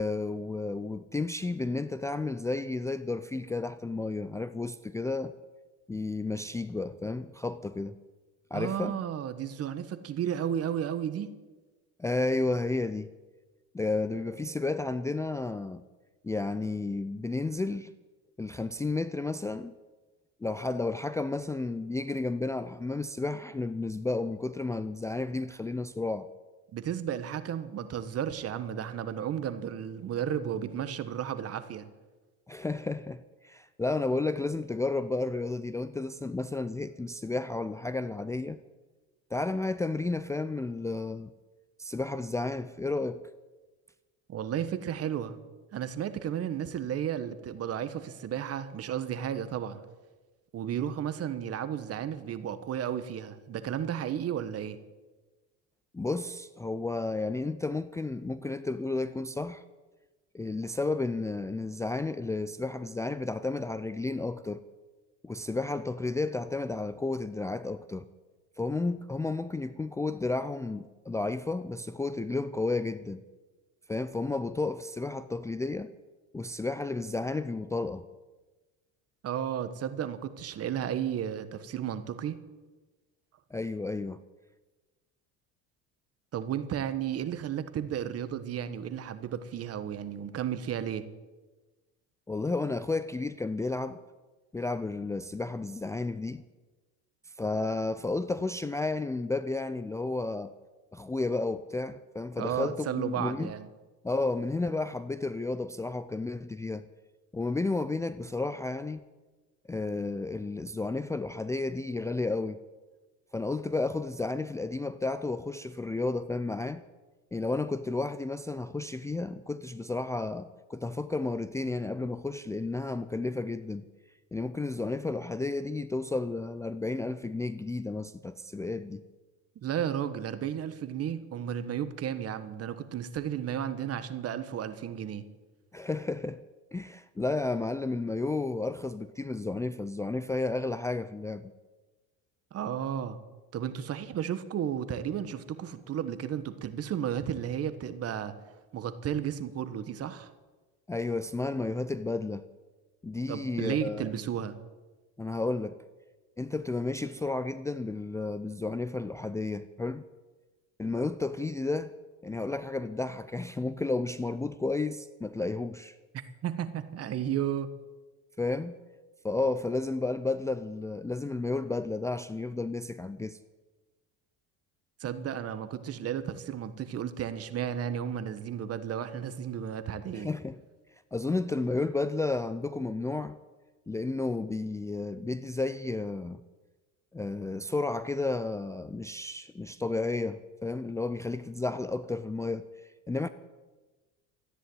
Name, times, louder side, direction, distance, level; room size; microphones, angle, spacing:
voice 1, 0.0-5.3 5.9-8.0 8.5-8.9 12.0-13.1 13.7-15.8 16.2-17.9 18.4-19.7 20.4-26.3 32.5-38.6 39.3-41.3 41.8-43.2 55.9-59.6 60.3-64.6 65.2-68.1 68.6-73.2 73.9-75.9 76.3-78.0 83.5-84.2 92.3-94.0 94.5-96.4 97.4-100.5 100.9-103.5 104.0-106.8 107.3-109.0 109.7-112.6 113.3-116.8 117.3-123.9 124.3-129.0 135.7-136.4 136.7-141.5 150.9-152.5 153.0-154.0 155.2-155.8 156.4-160.0 160.8-161.9 162.2-166.0 168.4-168.8 169.2-173.4 180.1-180.6 181.1-183.4 183.9-186.4 187.1-193.3, left 3 dB, 10° left, 0.4 m, -32 dB
voice 2, 8.5-11.3 26.7-31.9 44.3-45.4 45.7-49.8 50.5-54.8 79.2-82.4 86.3-91.1 102.4-103.7 129.6-135.2 142.5-143.2 143.5-148.4 148.7-150.3 153.3-154.5 166.4-167.7 175.0-180.3, right 9 dB, 45° right, 1.4 m, -33 dB
13.5 x 10.0 x 9.5 m
cardioid pair, 115°, 33 cm